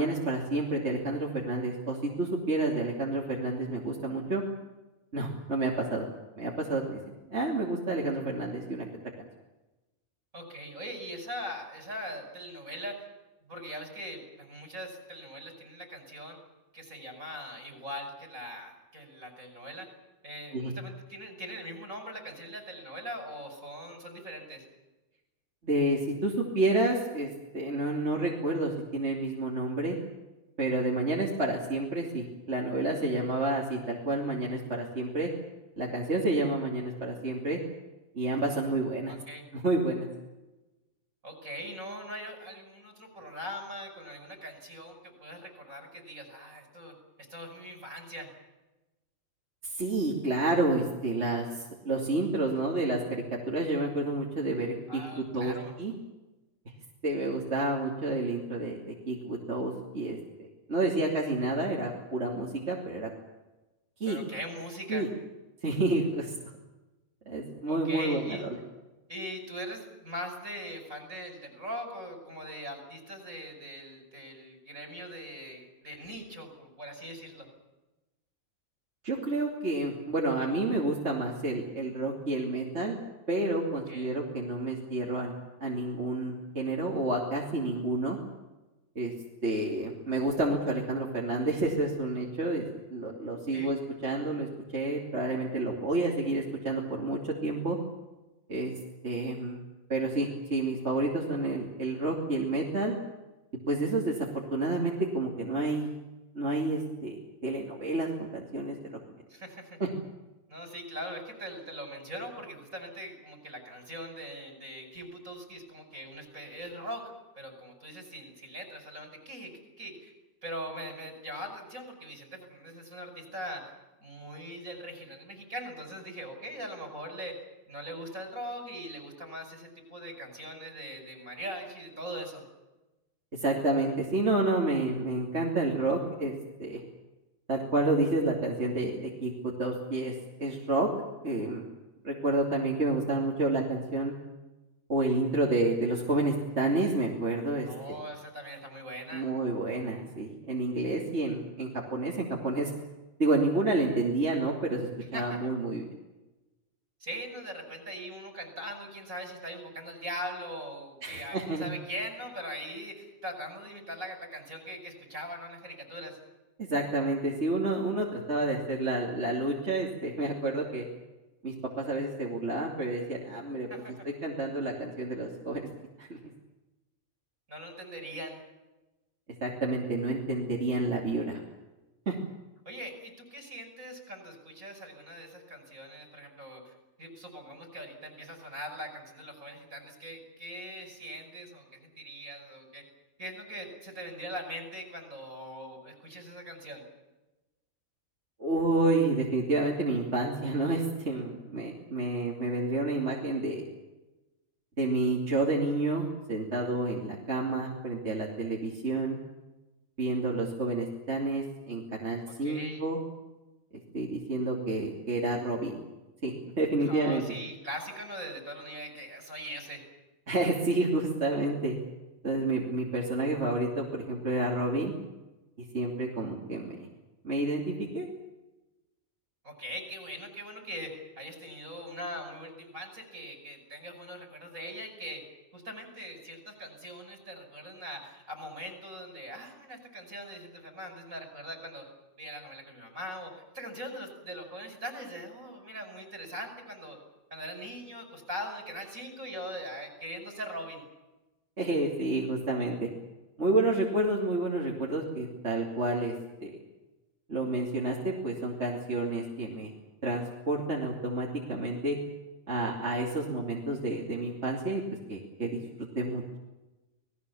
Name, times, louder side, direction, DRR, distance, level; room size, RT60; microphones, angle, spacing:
voice 1, 0.0-4.4 5.1-6.1 6.4-7.0 7.3-8.9 9.2-9.3 20.5-20.7 25.6-30.0 30.6-35.3 35.8-37.6 38.1-39.1 39.6-40.1 49.6-55.9 57.0-63.1 64.0-64.2 64.9-65.1 65.6-66.3 67.3-68.6 79.0-83.0 83.3-88.2 88.9-89.1 89.4-92.6 92.9-94.5 94.7-97.8 98.5-98.7 99.0-99.6 99.9-102.9 103.7-105.9 106.3-109.0 109.8-109.9 133.4-136.3 136.6-136.8 137.5-140.1 140.4-140.9 141.2-141.6 142.0-144.1 144.9-147.7 149.1-152.7 153.2-155.9 161.0-161.6 166.6-170.9 171.4-173.7 174.2-175.7 176.0-176.2 179.4-181.4 182.1-182.2 198.4-203.7 204.8-209.2 210.0-213.0 213.9-215.8 216.2-217.2 220.3-221.8 222.2-224.9 225.7-226.9 227.2-228.1 251.6-252.9 253.4-256.1 256.4-256.6 257.3-259.7 260.0-262.0 262.5-264.8 265.1-266.4, right 2 dB, 50° right, -2 dB, 3.2 m, -29 dB
voice 2, 10.3-13.1 13.4-16.4 16.7-19.9 20.2-24.7 39.1-39.4 41.2-48.3 54.9-55.7 64.0-65.1 67.7-68.5 69.1-77.5 83.9-84.2 93.5-93.8 109.3-109.8 110.5-120.1 120.4-123.7 124.0-132.4 147.7-149.3 155.0-155.5 157.0-166.2 173.7-173.9 177.5-178.4 182.7-192.9 193.2-196.8 212.3-212.8 216.9-219.8 229.4-235.2 235.5-241.9 242.2-247.0 247.3-250.8, equal, 70° right, 5 dB, 6.0 m, -41 dB
28.5 x 19.5 x 7.1 m, 1.1 s
omnidirectional pair, 1.5 m